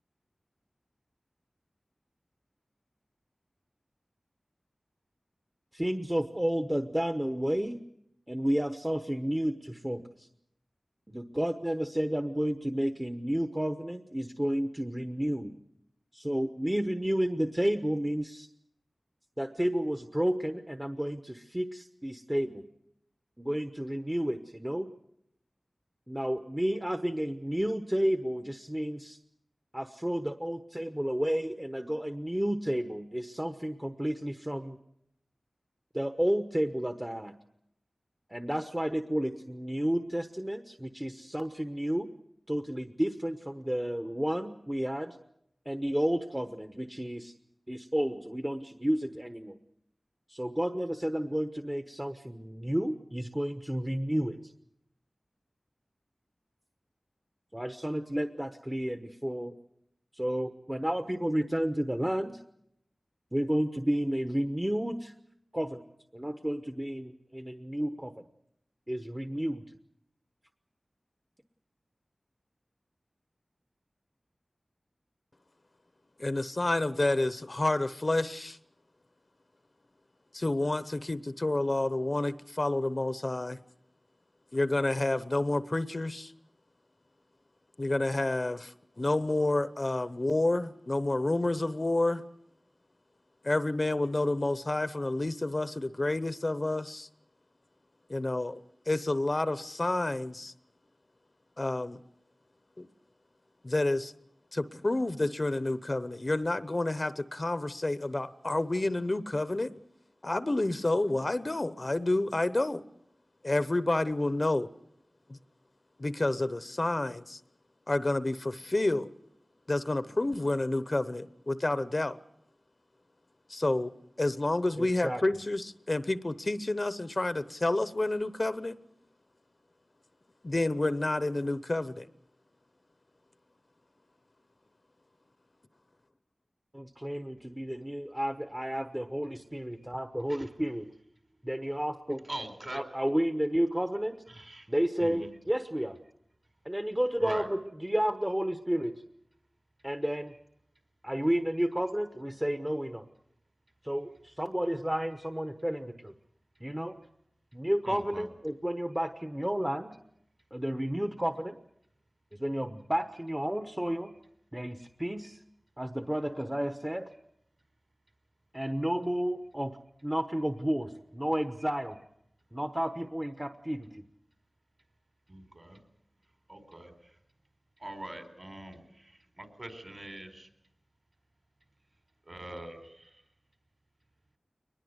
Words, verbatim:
Things of old are done away, and we have something new to focus. The God never said, I'm going to make a new covenant. He's going to renew. So me renewing the table means that table was broken, and I'm going to fix this table. I'm going to renew it, you know. Now, me having a new table just means I throw the old table away and I got a new table. It's something completely from the old table that I had. And that's why they call it New Testament, which is something new, totally different from the one we had, and the old covenant, which is, is old. We don't use it anymore. So God never said, I'm going to make something new. He's going to renew it. So I just wanted to let that clear before. So when our people return to the land, we're going to be in a renewed covenant. We're not going to be in, in a new covenant. It's renewed. And the sign of that is heart of flesh, to want to keep the Torah law, to want to follow the Most High. You're going to have no more preachers. You're going to have no more uh, war, no more rumors of war. Every man will know the Most High, from the least of us to the greatest of us. You know, it's a lot of signs um, that is to prove that you're in a new covenant. You're not going to have to conversate about, are we in a new covenant? I believe so. Well, I don't. I do. I don't. Everybody will know, because of the signs are going to be fulfilled. That's going to prove we're in a new covenant without a doubt. So as long as we have preachers and people teaching us and trying to tell us we're in a new covenant, then we're not in the new covenant. And claiming to be the new, I have, I have the Holy Spirit, I have the Holy Spirit. Then you ask them, oh, okay. are, are we in the new covenant? They say, mm-hmm. yes, we are. And then you go to the, right. do you have the Holy Spirit? And then, are we in the new covenant? We say, no, we're not. So somebody's lying, someone is telling the truth. You know, new covenant is when you're back in your land. The renewed covenant is when you're back in your own soil. There is peace, as the brother Keziah said, and no more of nothing of wars, no exile, not our people in captivity. Okay, okay, all right. Um, my question is, uh.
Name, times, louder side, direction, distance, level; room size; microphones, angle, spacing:
voice 1, 5.7-7.8 8.3-10.3 11.1-15.5 16.1-18.5 19.4-22.6 23.4-24.9 26.1-29.2 29.7-34.8 35.9-37.3 38.3-42.1 42.5-45.2 45.6-47.3 47.7-49.6 50.3-54.5 57.5-59.5 60.1-62.4 63.3-65.1 65.5-65.8 66.1-68.1 68.9-69.6 124.8-125.2 136.7-140.9 141.4-142.2 142.7-144.2 144.7-146.0 146.6-149.0 149.8-150.3 151.0-153.1 153.8-156.1 156.6-157.0 157.5-160.0 160.5-161.6 162.3-164.1 164.5-165.4 165.8-167.1 168.5-172.0 172.5-174.0, equal, 15° right, 1.1 m, -31 dB
voice 2, 76.2-78.6 80.3-83.6 84.5-86.3 87.8-92.2 93.4-97.1 98.1-98.6 98.9-100.5 101.6-102.0 102.8-102.9 103.6-104.1 104.5-109.7 110.2-112.8 113.4-114.7 115.3-115.4 116.0-117.4 117.9-119.1 119.7-122.2 123.5-123.9 124.2-128.8 130.4-132.1, left 2 dB, 50° left, 0.9 m, -29 dB
voice 3, 142.3-142.8 144.3-144.7 145.0-145.3 147.2-147.5 157.9-158.3 175.3-175.8 176.5-177.1 177.8-180.5 182.3-183.2, right 1 dB, 50° right, 4.5 m, -43 dB
22.0 x 20.0 x 8.0 m
wide cardioid pair, 40°, 0 cm